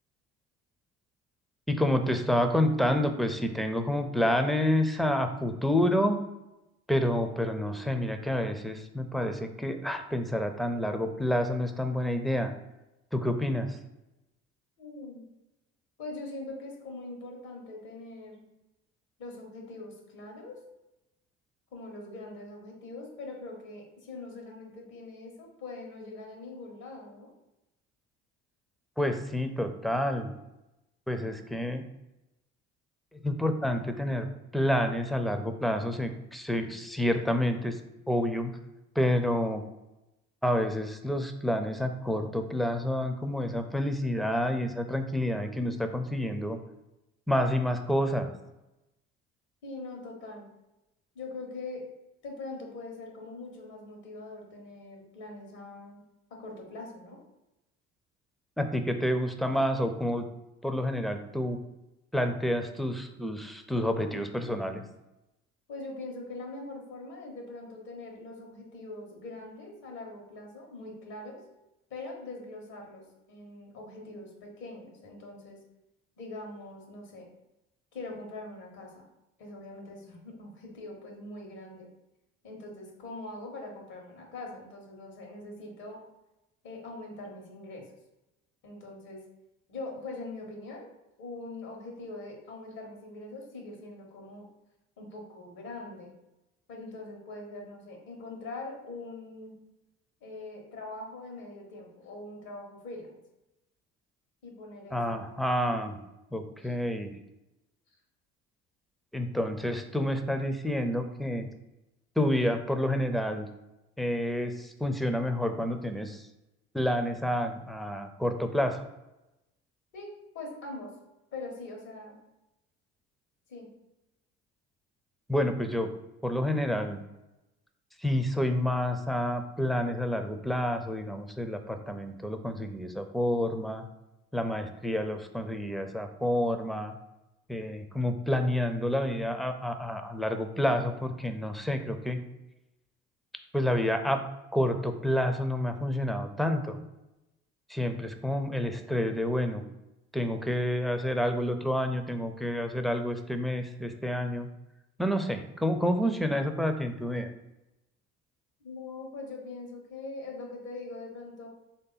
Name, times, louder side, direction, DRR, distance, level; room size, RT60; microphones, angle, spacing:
voice 1, 1.7-6.2 6.9-12.5 13.1-13.8 29.0-30.3 31.1-31.8 33.1-34.3 34.5-37.8 38.1-38.5 39.0-39.6 40.4-46.6 47.3-48.3 58.6-60.3 60.6-61.6 62.1-64.8 104.9-106.0 106.3-107.1 109.1-111.5 112.2-113.5 114.0-116.3 116.7-118.8 125.3-125.9 126.2-127.0 128.0-133.9 134.3-137.0 137.5-142.2 143.5-144.2 144.5-146.8 147.7-149.6 150.1-154.5 155.0-157.3, left 1 dB, ahead, 6 dB, 0.4 m, -29 dB
voice 2, 14.8-15.2 16.0-18.4 19.2-20.6 21.7-27.3 49.6-50.5 51.1-51.9 52.2-56.0 56.3-57.2 65.7-71.4 71.9-75.6 76.2-77.3 77.9-79.1 79.4-81.9 82.4-86.0 86.6-87.9 88.6-89.2 89.7-90.9 91.2-94.5 95.0-96.1 96.7-99.5 100.2-103.2 104.4-105.5 106.6-106.7 119.9-120.9 121.3-122.2 123.5-123.7 158.6-161.5, left 2 dB, 70° left, 1 dB, 1.3 m, -42 dB
3.2 x 2.8 x 4.0 m, 0.96 s
supercardioid pair, 70°, 30 cm